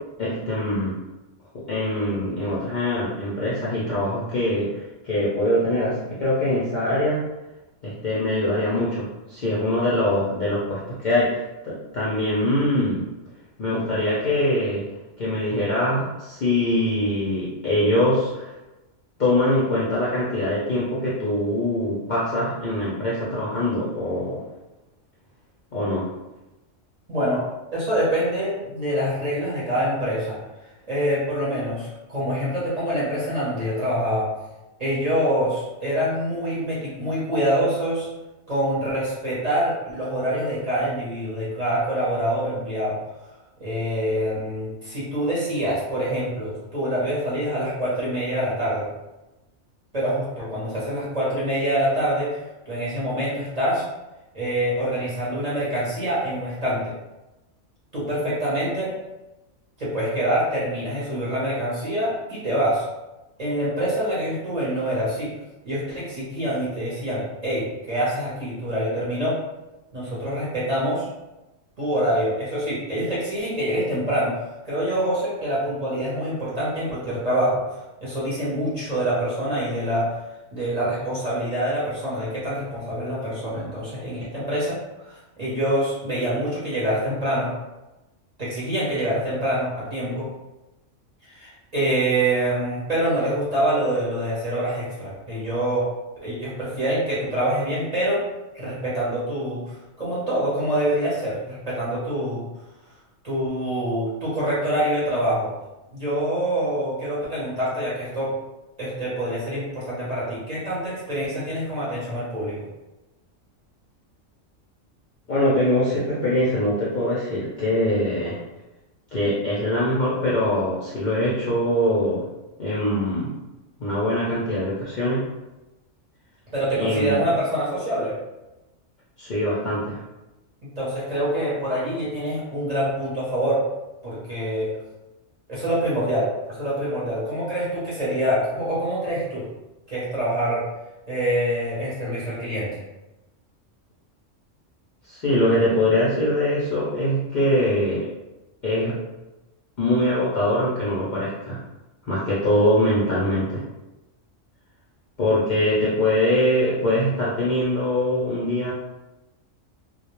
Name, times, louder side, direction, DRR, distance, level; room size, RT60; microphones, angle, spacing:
voice 1, 0.2-0.9 1.7-7.2 7.8-13.1 13.6-14.9 15.2-18.5 19.2-24.4 25.7-26.1 115.3-118.4 119.1-122.2 122.6-123.3 123.8-125.2 126.7-127.2 129.2-130.0 145.1-148.1 148.6-148.9 149.8-151.6 152.1-153.6 155.2-158.7, left 1 dB, 60° left, -8 dB, 0.5 m, -23 dB
voice 2, 27.1-27.4 27.7-30.4 30.9-34.3 34.8-38.1 38.5-43.0 43.6-48.9 49.9-52.4 52.7-53.8 54.3-56.9 57.9-58.9 59.8-62.8 63.4-65.3 65.6-69.4 69.9-71.1 71.8-74.4 74.6-80.1 80.5-87.5 88.4-90.3 91.3-95.9 96.2-98.2 98.5-102.4 103.2-105.5 105.9-108.3 108.8-112.6 126.5-128.1 130.8-133.6 134.0-134.7 135.5-139.5 139.9-140.6 141.1-142.7, right 1 dB, 40° right, -8 dB, 0.6 m, -25 dB
2.2 x 2.1 x 2.9 m, 1.0 s
omnidirectional pair, 1.3 m